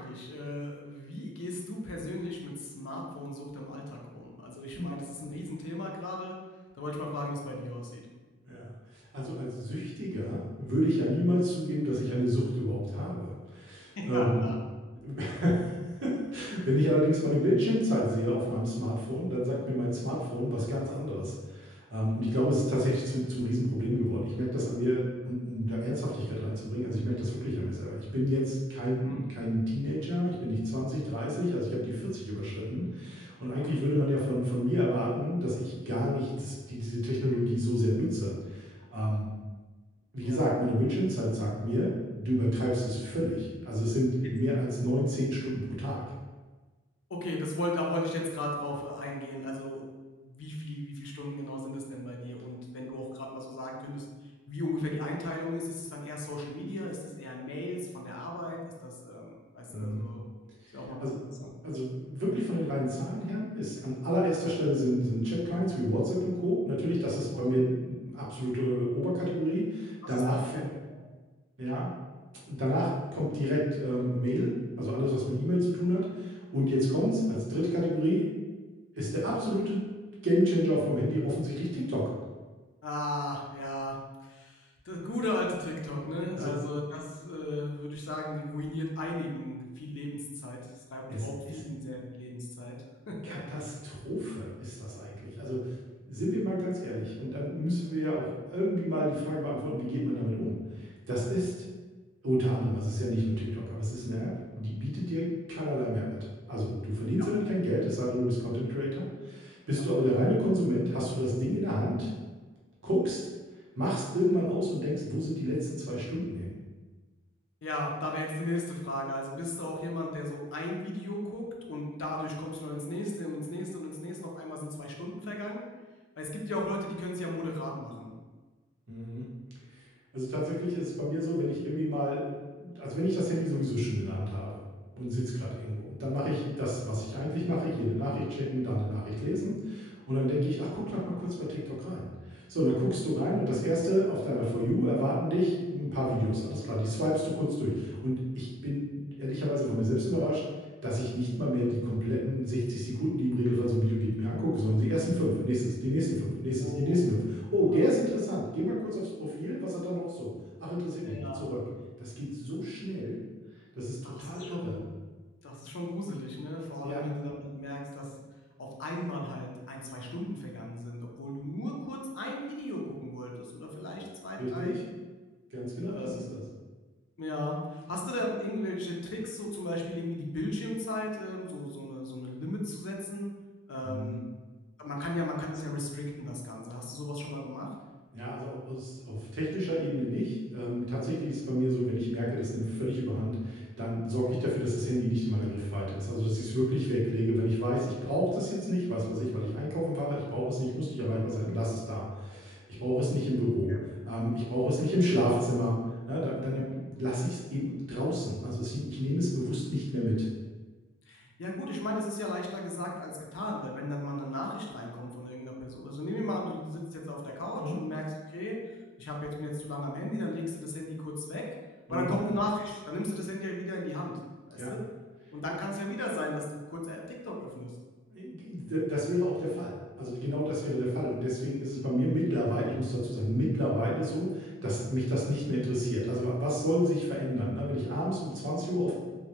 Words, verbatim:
Ich, äh, wie gehst du persönlich mit Smartphone-Sucht im Alltag um? Also ich meine, das ist ein Riesenthema gerade. Da wollte ich mal fragen, wie es bei dir aussieht. Ja. Also als Süchtiger würde ich ja niemals zugeben, dass ich eine Sucht überhaupt habe. Ähm, Ja. Wenn ich allerdings meine Bildschirmzeit sehe auf meinem Smartphone, dann sagt mir mein Smartphone was ganz anderes. Ähm, und ich glaube, es ist tatsächlich zum, zum Riesenproblem geworden. Ich merke das an mir, um, um da Ernsthaftigkeit reinzubringen. Also ich merke das wirklich an mir selber. Ich bin jetzt kein, Mhm. kein Teenager, ich bin nicht zwanzig, dreißig, also ich habe die vierzig überschritten. Und eigentlich würde man ja von, von mir erwarten, dass ich gar nicht das, die, diese Technologie so sehr nutze. Ähm, Wie Ja. gesagt, meine Bildschirmzeit sagt mir, du übertreibst es völlig. Also, es sind mehr als neun, zehn Stunden pro Tag. Okay, das wollte da wollte ich jetzt gerade drauf äh, eingehen. Also, wie viel wie viel Stunden genau sind es denn bei dir? Und wenn du auch gerade mal so sagen könntest, wie ungefähr die Einteilung ist. Ist es dann eher Social Media? Ist es eher Mails von der Arbeit? Ist das, ähm weißt du, Mhm. also, ist ja auch mal ganz Also interessant. also, wirklich von den reinen Zahlen her ist an allererster Stelle sind sind Chat-Clients wie WhatsApp und Co. Natürlich, das ist bei mir, hm, absolute Oberkategorie. Was ist Danach f WhatsApp? ja, danach kommt direkt, ähm, Mail, also alles, was mit E-Mail zu tun hat. Und jetzt kommt's, als dritte Kategorie ist der absolute Gamechanger auf meinem Handy offensichtlich TikTok. Ah, ja. Das gute alte TikTok, ne? Also, Also, das, äh, würde ich sagen, ruiniert einigen viel Lebenszeit. Es raubt es raubt ist vielen sehr viel Lebenszeit. Katastrophe ist das eigentlich. Also, sind wir mal ganz ehrlich, und dann müssen wir ja auch irgendwie mal die Frage beantworten, wie geht man damit um? Das ist unter anderem, also, es ist ja nicht nur TikTok, aber es ist 'ne App, die bietet dir keinerlei Mehrwert. Also, du verdienst Ja, damit kein Geld, es sei denn, du bist Content Creator. Bist ja. du aber der reine Konsument, hast du das Ding in der Hand, guckst, machst irgendwann aus und denkst: „Wo sind die letzten zwei Stunden hin?“ Ja, da wäre jetzt die nächste Frage. Also, bist du auch jemand, der so ein Video guckt und dadurch kommst du dann ins nächste und ins nächste und ins nächste und auf einmal sind zwei Stunden vergangen? Weil es gibt ja auch Leute, die können es ja moderat machen. Mhm. Also, tatsächlich ist es bei mir so, wenn ich irgendwie mal also, wenn ich das Handy sowieso schon in der Hand habe und sitze grad irgendwo, dann mache ich das, was ich eigentlich mache, hier 'ne Nachricht checken, da 'ne Nachricht lesen. Und dann denke ich: „Ach, guck doch mal kurz bei TikTok rein.“ So, dann guckst du rein und das erste auf deiner For You erwarten dich 'n paar Videos. Alles klar, die swipest du kurz durch. Und ich bin ehrlicherweise von mir selbst überrascht, dass ich nicht mal mehr die kompletten sechzig Sekunden, die im Regelfall so 'n Video geht, mir angucke, sondern die ersten fünf, nächstes, die nächsten fünf, nächstes, die nächsten fünf. „Oh, der ist interessant. Geh mal kurz aufs Profil, was hat er noch so? Ach, interessiert mich nicht.“ Ja. Zurück. Das geht so schnell, das ist Das total ist irre. schon das ist schon gruselig, ne? Vor allem, Ja. wenn du dann halt merkst, dass auf einmal halt ein, zwei Stunden vergangen sind, obwohl du nur kurz ein Video gucken wolltest oder vielleicht zwei, drei. Richtig, ganz genau das ist Ähm, das. ja. Hast du denn irgendwelche Tricks, so zum Beispiel irgendwie die Bildschirmzeit, ähm, so so 'ne so 'ne Limit zu setzen? Mhm. Ähm, man kann ja man kann das ja restricten, das Ganze. Hast du so was schon mal gemacht? Ja, also aus auf technischer Ebene nicht. Ähm, tatsächlich ist es bei mir so, wenn ich merke, das nimmt völlig überhand, dann sorge ich dafür, dass das Handy nicht in meiner Griffweite ist. Also, dass ich's wirklich weglege. Wenn ich weiß, ich brauche das jetzt nicht, was weiß ich, weil ich einkaufen war, ich brauche es nicht, muss nicht erreichbar sein, lass es da. Ich brauche es nicht im Büro. Okay. Ähm, ich brauche es nicht im Schlafzimmer. Ne, dann dann lasse ich's eben draußen. Also, es ich nehme es bewusst nicht mehr mit. Ja gut, ich meine, das ist ja leichter gesagt als getan, weil wenn dann mal 'ne Nachricht reinkommt von irgend 'ner Person, also nehmen wir mal an, du sitzt jetzt auf der Couch Mhm. und merkst: „Okay, ich habe jetzt bin jetzt zu lange am Handy“, dann legst du das Handy kurz weg und dann Mhm. kommt 'ne Nachricht. Dann nimmst du das Handy ja wieder in die Hand, weißt Ja. du? Und dann kann's ja wieder sein, dass du kurz, äh, TikTok öffnest. Äh, g d das wäre auch der Fall. Also, genau das wäre der Fall. Und deswegen ist es bei mir mittlerweile, ich muss dazu sagen, mittlerweile so, dass mich das nicht mehr interessiert. Also, wa was soll sich verändern, ne? Wenn ich abends um zwanzig Uhr auf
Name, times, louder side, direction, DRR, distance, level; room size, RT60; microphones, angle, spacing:
voice 1, 0.0-6.4 6.7-8.0 14.0-14.6 29.0-29.2 33.5-33.7 40.2-40.5 47.1-49.8 50.2-54.1 54.5-60.2 60.7-61.1 61.4-61.5 67.5-67.6 70.3-70.6 70.9-71.0 82.8-90.6 90.9-92.8 93.1-93.4 109.7-109.8 117.6-125.6 126.2-128.1 156.6-157.0 157.7-157.8 161.0-161.5 164.0-164.9 165.4-168.1 168.6-174.7 175.9-176.3 177.2-183.3 183.7-184.2 184.8-187.7 203.7-203.8 206.5-206.7 211.1-218.6 219.0-221.4 221.9-224.1 224.5-224.8 225.3-227.7 231.7-232.0, left 1 dB, 80° left, 0 dB, 0.5 m, -36 dB
voice 2, 9.1-14.4 15.0-39.3 40.1-46.0 59.7-60.0 61.0-61.2 61.6-70.6 71.6-71.9 72.5-74.5 74.8-78.3 78.9-79.8 80.2-82.1 86.4-86.5 91.1-91.2 93.2-95.7 96.0-101.5 102.2-106.2 106.5-112.1 112.8-113.2 113.8-116.5 128.9-129.3 130.1-132.3 132.6-134.6 134.9-142.1 142.3-148.8 149.2-150.4 150.8-157.2 157.5-160.3 160.6-161.6 162.0-163.2 163.8-164.8 166.8-167.1 174.4-174.8 175.5-176.4 183.8-184.2 188.1-203.7 204.1-205.8 206.1-210.3 217.6-217.8 221.9-222.2 224.6-224.7 228.1-238.9, equal, 80° right, -5 dB, 0.7 m, -30 dB
2.1 x 2.1 x 2.8 m, 1.3 s
head